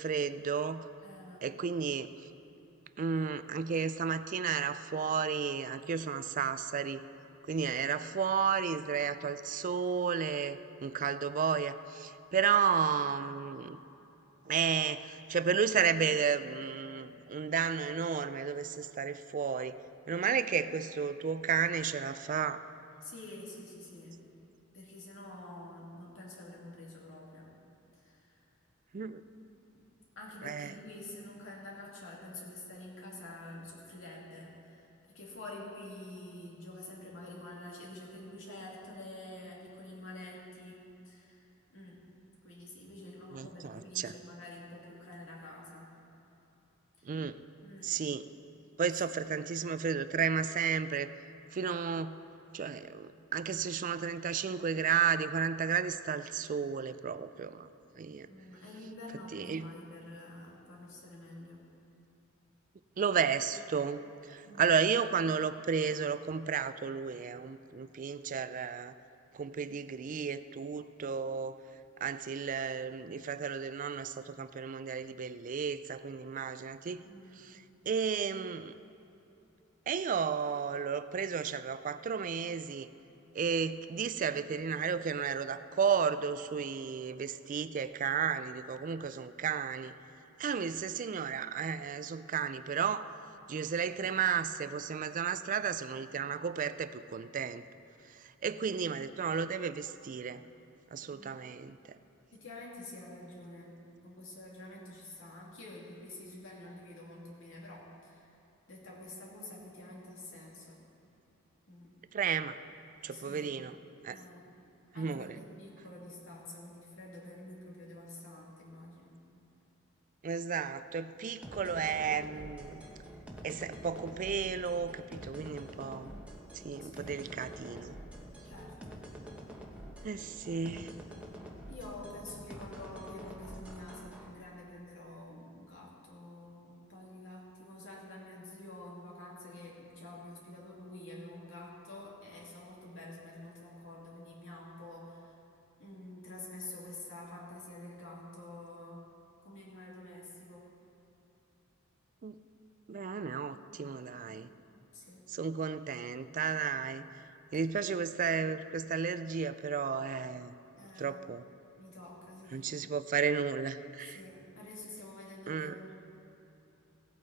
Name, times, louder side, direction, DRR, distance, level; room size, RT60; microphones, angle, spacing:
voice 1, 0.0-0.9 1.4-2.3 3.0-7.0 7.5-13.8 14.5-19.8 20.1-22.6 28.9-29.2 30.4-30.8 43.3-44.1 47.0-47.4 47.8-48.2 48.8-51.1 51.5-52.2 52.5-57.7 58.0-58.3 59.3-59.7 63.0-68.9 69.3-71.6 72.0-77.0 77.3-78.7 79.9-82.9 83.3-89.9 90.4-93.1 93.5-97.6 98.1-100.4 100.9-102.0 112.1-112.6 113.0-113.8 114.0-114.2 114.9-115.4 120.2-122.8 123.4-126.1 126.6-128.0 130.0-130.9 152.2-152.4 152.9-154.5 155.3-157.0 157.5-160.5 161.0-161.5 162.5-164.2 165.5-165.8, right 6 dB, 40° right, 13 dB, 0.4 m, -33 dB
voice 2, 1.0-1.4 20.5-20.6 23.0-24.2 24.7-27.5 27.9-28.4 28.9-29.1 29.7-29.8 30.2-42.0 42.4-45.9 47.0-47.1 47.6-47.9 58.2-61.7 64.4-64.7 77.0-77.4 101.0-101.3 102.3-103.7 104.0-108.3 108.7-110.8 111.7-111.9 113.1-113.5 114.1-114.4 114.9-115.3 115.6-119.2 125.8-126.1 126.8-127.2 128.4-129.1 131.7-145.3 145.8-149.1 149.4-150.7 153.0-153.1 154.2-154.4 154.9-155.2 160.8-161.2 161.8-162.7 164.1-165.9, left 1 dB, 70° left, -4 dB, 2.5 m, -48 dB
sound 1, 121.4-134.3, equal, 5° right, 1.0 m, -47 dB
16.5 x 8.6 x 4.1 m, 2.9 s
head